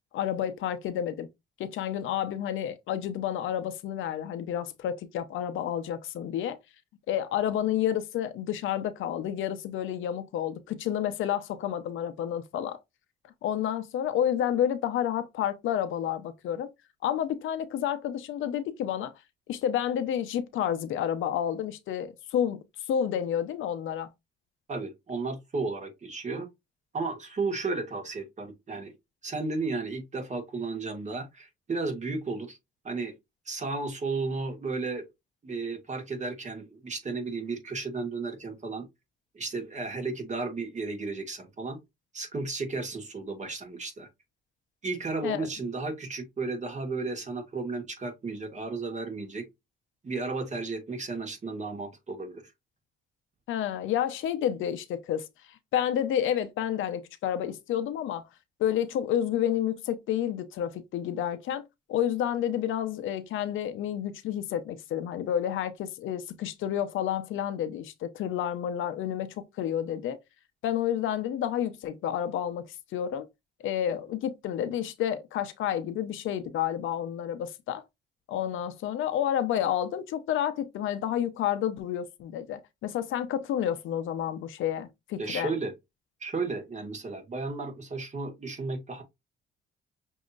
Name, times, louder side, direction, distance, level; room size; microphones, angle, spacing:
voice 1, 0.1-1.3 1.6-6.6 7.1-12.8 13.4-16.7 17.0-19.1 19.5-22.6 22.9-24.1 45.2-45.5 53.5-58.2 58.6-61.6 61.9-70.2 70.6-73.3 73.6-77.8 78.3-85.5, left 10 dB, 80° left, 0.8 m, -30 dB
voice 2, 24.7-26.5 26.9-28.9 29.2-32.6 32.8-33.1 33.5-35.0 35.4-38.9 39.3-41.8 42.1-44.1 44.8-49.4 50.0-52.4 85.2-85.7 86.2-89.0, right 3 dB, 35° right, 1.7 m, -33 dB
6.3 x 2.8 x 2.5 m
cardioid pair, 90°, 20 cm